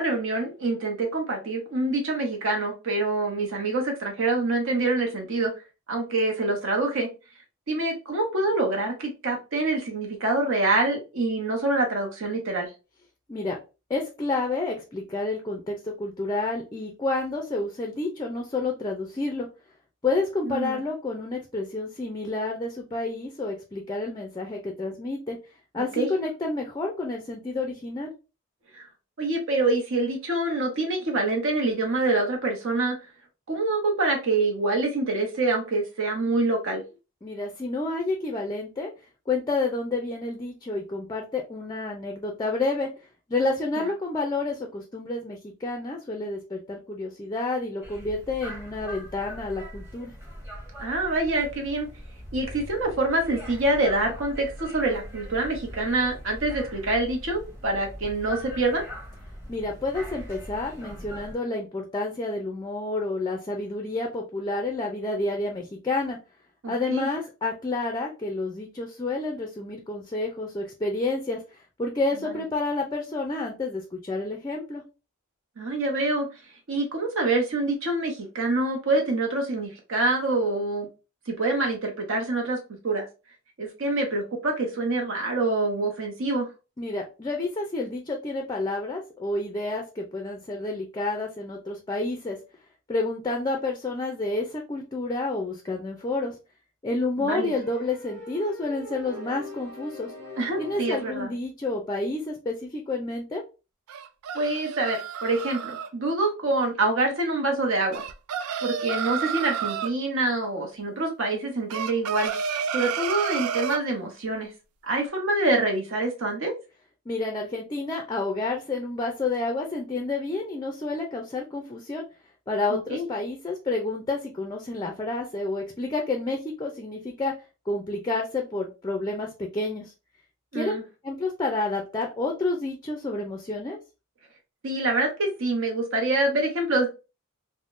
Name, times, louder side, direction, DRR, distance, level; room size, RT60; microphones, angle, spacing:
voice 1, 0.0-5.5 5.9-7.1 7.7-12.7 20.4-20.8 26.0-26.1 28.7-28.9 29.2-33.0 33.5-36.8 50.8-51.9 52.3-58.8 66.6-67.1 75.6-76.3 76.7-80.9 81.3-83.1 83.6-86.5 97.2-97.5 100.4-101.3 104.3-108.1 108.6-112.3 112.7-114.5 114.8-116.5 122.7-123.1 130.5-130.8 134.6-136.9, right 2 dB, 65° right, 2 dB, 0.8 m, -26 dB
voice 2, 13.9-19.5 20.0-25.4 25.7-28.1 37.2-38.9 39.3-42.9 43.3-50.1 59.5-66.2 66.7-71.4 71.8-74.8 86.8-92.4 92.9-96.3 96.8-100.1 100.6-103.4 117.1-122.0 122.5-127.3 127.7-129.9 130.5-130.7 131.0-133.8, left 2 dB, 20° left, 2 dB, 0.4 m, -29 dB
sound 1, 47.8-61.3, equal, 10° right, 0.8 m, -41 dB
sound 2, 97.3-101.3, left 1 dB, 35° right, 1.4 m, -42 dB
sound 3, 103.9-105.9 107.9-109.9 111.7-113.8, right 7 dB, 90° right, 0.3 m, -30 dB
3.5 x 2.1 x 2.4 m, 0.30 s
head